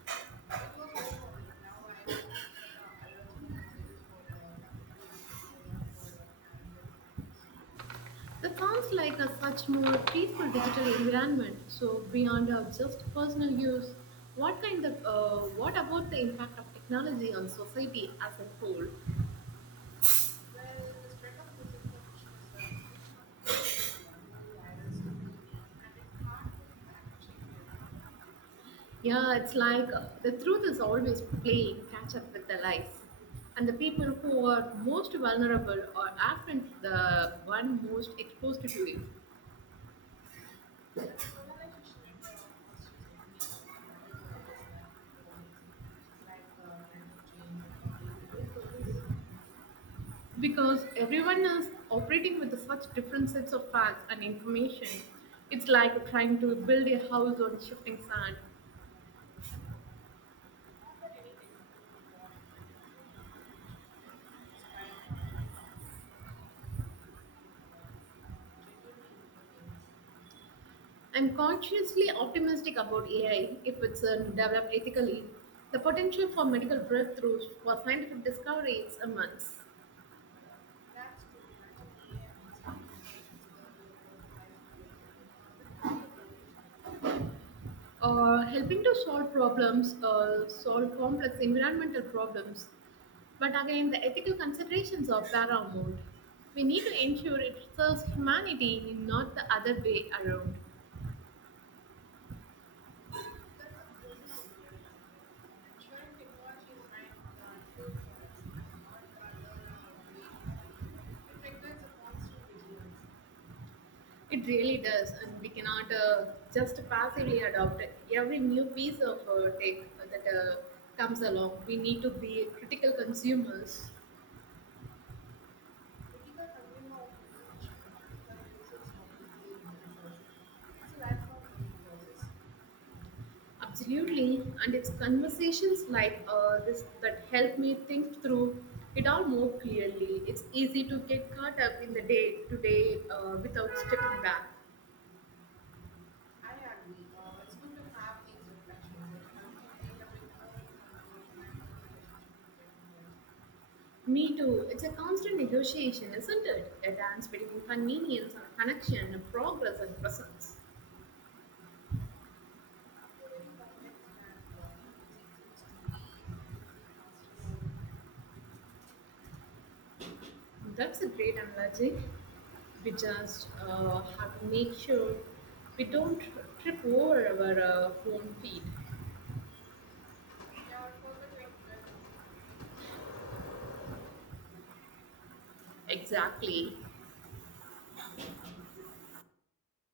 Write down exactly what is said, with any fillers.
That sounds like a such more peaceful digital environment. So beyond uh, just personal use, what kind of uh, what about the impact of technology on society as a whole? Well, the spread of misinformation is a huge concern. Uh, new viruses appear, and it's hard to fact check everything. Yeah, it's like uh, the truth is always playing catch up with the lies. And the people who are most vulnerable are often the one most exposed to it. That polarization is uh, frustrating me. Uh, it feels like everyone is like uh, trying to change every goalpost. Because everyone is operating with such different sets of facts and information. It's like trying to build a house on shifting sand. Are there any technical uh, improvements that you inspire from uh, genuinely things? I'm consciously optimistic about A I if it's uh, developed ethically. The potential for medical breakthroughs for scientific discovery is immense. That's true. Imagine A I understanding patients earlier, personalizing treatment. Uh, that could be revolutionary. Uh, helping to solve problems, uh, solve complex environmental problems. But again, the ethical considerations are paramount. We need to ensure it serves humanity, not the other way around. That's a crucial area, uh, ensuring technology is right uh, tool for us and not the other uh, way around. It requires a constant vigilance. It really does, and we cannot uh, just passively adopt every new piece of uh, tech that uh, comes along. We need to be critical consumers. Critical consumer of information, ethical users of digital devices. It's a lifelong learning process. Absolutely, and it's conversations like uh, this that help me think through it all more clearly. It's easy to get caught up in the day to day uh, without stepping back. I agree. Uh, it's good to have these reflections. It helps me feel a bit more in control of my own relationship with technology. Me too. It's a constant negotiation, isn't it? A dance between convenience and connection, progress and presence. It's a very complex dance. Uh, music seems to be a beautiful master of it. That's a great analogy. We just uh, have to make sure we don't trip over our uh, own feet. Yeah, I forgot to express empathy. Exactly.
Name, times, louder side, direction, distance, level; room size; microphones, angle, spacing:
voice 1, 0.5-1.3 1.6-2.2 2.8-3.2 4.1-4.5 5.5-5.6 6.0-6.6 20.5-21.8 22.5-22.7 23.5-23.6 24.1-25.4 25.8-25.9 26.3-26.5 26.9-27.0 41.1-42.7 43.8-44.3 44.7-44.8 45.4-45.5 46.3-47.0 47.4-47.6 48.3-48.4 48.7-48.8 60.8-61.3 62.1-62.3 64.7-65.2 67.7-67.8 68.8-68.9 69.6-69.7 80.9-81.1 81.6-82.3 83.6-84.5 85.4-85.5 86.0-86.3 103.6-103.7 104.0-104.3 105.9-107.1 107.4-108.2 108.8-110.7 111.4-112.8 115.2-115.4 115.9-116.0 126.4-127.1 128.3-128.4 128.7-129.1 129.4-130.1 130.9-131.6 131.8-132.0 133.0-133.1 136.2-136.3 146.4-150.6 151.1-151.5 153.0-153.1 163.2-163.7 164.2-164.7 165.9-166.0 167.0-167.1 167.4-167.6 170.0-170.3 180.7-181.8 188.2-188.6, right 2 dB, 35° right, 1.2 m, -50 dB
voice 2, 2.1-2.5 8.4-11.6 11.8-13.9 14.4-16.3 16.9-17.5 17.8-18.9 20.0-20.2 22.6-22.7 23.5-23.9 29.0-32.2 32.5-32.8 33.6-38.1 38.4-39.0 41.0-41.3 48.3-49.0 50.4-51.6 51.9-52.8 53.1-55.0 55.5-57.6 57.9-58.3 71.1-75.3 75.7-79.3 82.7-82.8 85.8-86.0 86.9-87.3 88.0-92.5 93.4-95.9 96.6-97.5 97.8-100.5 103.1-103.2 114.3-119.7 120.1-120.6 121.0-122.5 122.8-123.6 133.8-136.8 137.0-138.5 139.0-144.4 154.1-157.1 157.4-158.3 158.6-160.1 170.6-172.0 172.8-173.3 173.6-175.2 175.8-176.2 176.7-178.6 185.9-186.7 188.0-188.1, right 5 dB, 55° right, 0.6 m, -31 dB
sound 1, 7.7-23.1, right 4 dB, 75° right, 0.9 m, -47 dB
sound 2, 170.9-184.3, left 2 dB, 80° left, 2.4 m, -52 dB
13.5 x 7.7 x 3.0 m
head